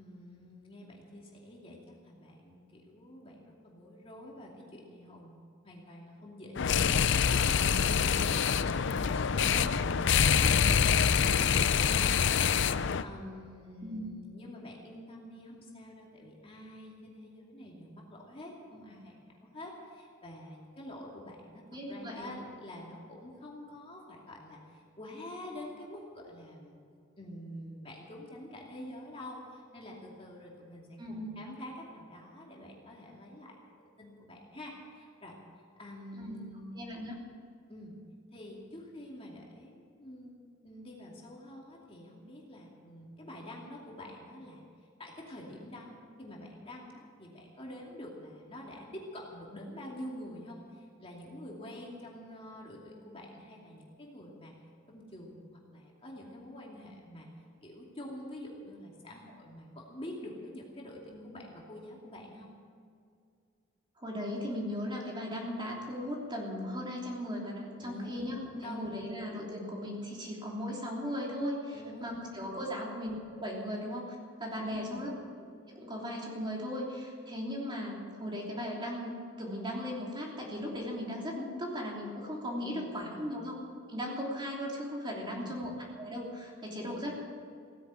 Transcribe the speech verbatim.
Ừm, nghe bạn chia sẻ vậy chắc là bạn, kiểu, bạn rất là bối rối và cái chuyện này hồn hoàn toàn là không dễ dàng đâu. Ừm, nhưng mà bạn yên tâm đi, hông sao đâu, tại vì ai trên thế giới này đều mắc lỗi hết, không ai hoàn hảo hết. Và cái lỗi của bạn á, thật Ghê như ra vậy á hả? là nó cũng không có phải, gọi là, quá đến cái mức, gọi là, ừm, bạn trốn tránh cả thế giới đâu. Nên là từ từ rồi tụi mình sẽ cùng Ừm. khám phá cách nào đó để bạn có thể lấy lại được tự tin của bạn ha. Rồi, ừm, Ừm, ô kê bạn ạ. ừm, thì trước khi mà để, ừm, ừm, đi vào sâu hơn á, thì hông biết là, ừm, cái bài đăng đó của bạn á là tại cái thời điểm đó khi mà bạn đăng á, thì bạn có đếm được là nó đã tiếp cận được đến bao nhiêu người hông? Là những người quen trong, ơ, đội tuyển của bạn hay là những cái người mà trong trường hoặc là có những cái mối quan hệ mà, kiểu, chung, ví dụ như là xã hội mà vẫn biết được tới những cái đội tuyển của bạn và cô giáo của bạn hông? Hồi đấy thì mình nhớ là cái bài đăng đã thu hút tầm hơn hai trăm người bạn ạ. Trong khi nhá, Ồ, cũng cái đông hồi đấy đó. là đội tuyển của mình thì chỉ có mỗi sáu người thôi, mà Ồ! chỉ có cô giáo của mình bảy người, đúng không? Và bạn bè trong Ừm. lớp mình thì cũng có vài chục người thôi. Thế nhưng mà hồi đấy cái bài đăng, kiểu, mình đăng lên một phát tại vì lúc đấy là mình đang rất bực tức bạn ạ, mình cũng không có nghĩ được quá Ừm. nhiều đâu. Mình đăng công khai luôn chứ không phải là đăng cho Ừm. một bạn bè đâu, cái chế độ rất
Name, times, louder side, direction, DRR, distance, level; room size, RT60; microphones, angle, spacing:
voice 1, 0.0-7.6 7.9-26.8 27.2-33.6 34.0-35.4 35.8-36.7 37.7-38.0 38.3-40.3 40.6-44.6 45.0-54.5 54.9-57.3 57.6-62.5 67.8-68.9 71.7-72.8 74.5-75.1 82.5-83.4 85.1-85.6 86.7-87.1, left 1 dB, 25° left, -2 dB, 2.6 m, -47 dB
sound 1, 6.6-13.0, left 7 dB, 60° left, 0.5 m, -26 dB
voice 2, 9.3-9.7 13.8-14.1 21.7-22.3 31.0-31.4 36.1-36.4 36.7-37.2 61.1-61.3 64.0-75.1 75.7-79.1 79.4-83.5 83.9-85.7 86.0-87.1, equal, 20° right, -3 dB, 3.1 m, -37 dB
17.0 x 10.0 x 8.4 m, 2.3 s
head